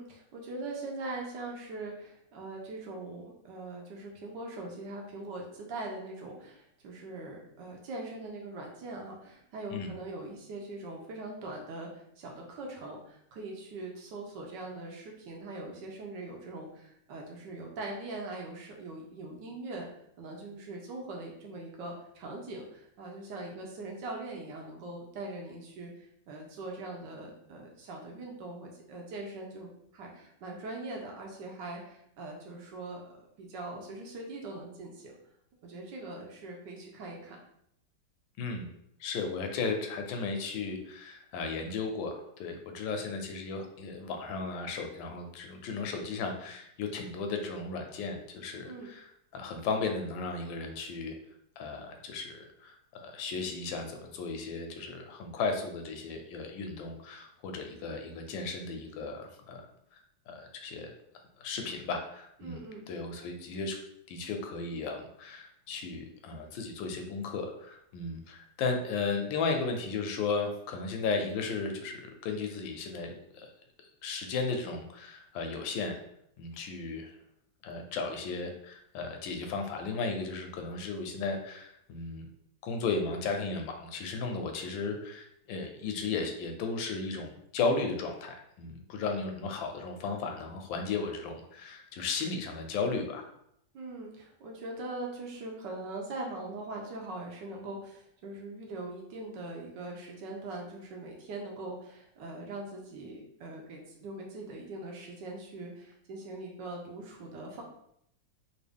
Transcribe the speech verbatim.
我觉得现在像是，呃，这种，呃，就是苹果手机，它苹果自带的那种，就是，呃，健身的那个软件哈，它有可嗯。能有一些这种非常短的小的课程，可以去搜索这样的视频。它有一些甚至有这种，呃，就是有带练啊，有视有有音乐，可能就是综合的这么一个场景。啊，就像一个私人教练一样，能够带着你去，呃，做这样的，呃，小的运动和健呃，健身就还蛮专业的，而且还，呃，就是说比较随时随地都能进行，我觉得这个是可以去看一看。嗯，是，我这还真没去，啊，研究过。对，我知道现在其实有呃，网上啊，手然后这种智能手机上有挺多的这种软件，就是，嗯。呃，很方便地能让一个人去，呃，就是，呃，学习一下怎么做一些就是很快速的这些，呃，运动，或者一个一个健身的一个，呃，呃，这些，呃，视频吧。嗯，嗯嗯。对，所以的确是的确可以啊，去，呃，自己做一些功课。嗯，但，呃，另外一个问题就是说，可能现在一个是就是根据自己现在，呃，时间的这种，呃，有限，嗯，去，呃，找一些，呃，解决方法。另外一个就是可能是我现在，嗯，工作也忙，家庭也忙，其实弄得我其实，呃，一直也也都是一种焦虑的状态。嗯，不知道你有什么好的这种方法能缓解我这种就是心理上的焦虑吧？嗯，我觉得就是可能再忙的话，最好也是能够就是预留一定的一个时间段，就是每天能够，呃，让自己，呃，给自留给自己的一定的时间去进行一个独处的放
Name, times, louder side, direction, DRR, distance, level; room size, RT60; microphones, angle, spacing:
voice 1, 0.0-19.9 20.2-33.1 33.4-35.1 35.6-37.4 48.7-48.9 62.4-62.8 93.7-107.6, right 2 dB, 70° right, 0 dB, 1.3 m, -41 dB
voice 2, 38.4-38.7 39.0-49.1 49.3-51.1 51.6-59.6 60.3-60.9 61.4-62.6 62.9-63.8 64.1-73.5 74.0-76.0 76.4-77.1 77.6-82.3 82.6-93.2, left 4 dB, 85° left, 4 dB, 1.3 m, -35 dB
3.5 x 2.6 x 3.4 m, 0.74 s
omnidirectional pair, 2.1 m